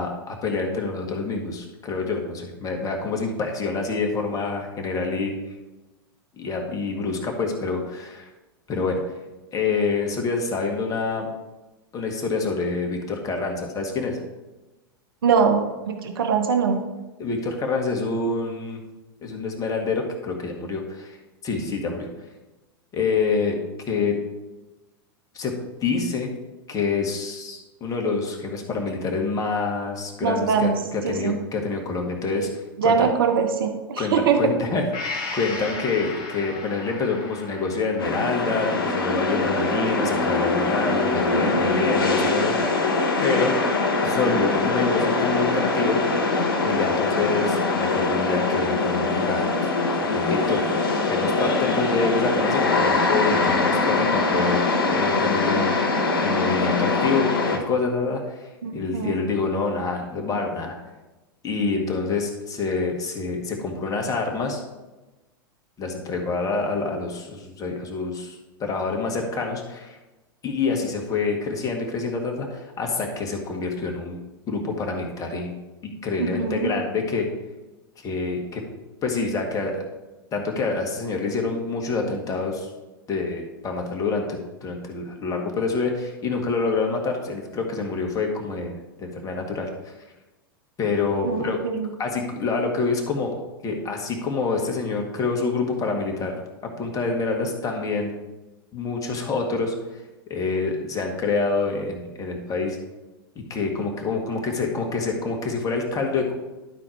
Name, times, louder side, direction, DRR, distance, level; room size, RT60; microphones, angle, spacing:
voice 1, 0.0-5.4 6.4-8.3 8.7-9.0 9.5-11.3 11.9-14.2 17.2-18.8 19.2-21.2 21.4-22.1 22.9-23.6 23.9-24.2 25.3-25.5 25.8-26.3 26.7-32.5 32.8-33.1 34.0-42.9 43.2-43.5 44.0-46.0 46.6-49.5 50.0-50.7 51.1-54.6 54.9-55.7 56.2-60.8 61.4-64.6 65.8-70.0 70.4-74.2 74.5-75.5 75.8-77.3 78.0-78.6 79.0-79.8 80.3-82.7 83.1-89.9 90.8-91.6 92.0-93.3 93.6-96.4 96.8-98.1 98.7-100.0 100.3-102.8 103.5-106.3, left 4 dB, 30° left, 2 dB, 1.8 m, -27 dB
voice 2, 15.2-15.6 15.9-16.8 30.2-30.8 31.0-31.3 32.8-34.5 41.2-41.6 58.6-59.2 76.2-76.7 91.2-91.9, right 6 dB, 75° right, 5 dB, 1.0 m, -22 dB
Gong, 34.9-42.6 43.0-43.1, left 3 dB, 45° left, 1.8 m, -38 dB
sound 1, 38.0-57.6, left 3 dB, 75° left, 1.5 m, -23 dB
12.0 x 4.3 x 4.5 m, 1.1 s
hypercardioid pair, 100°, 12 cm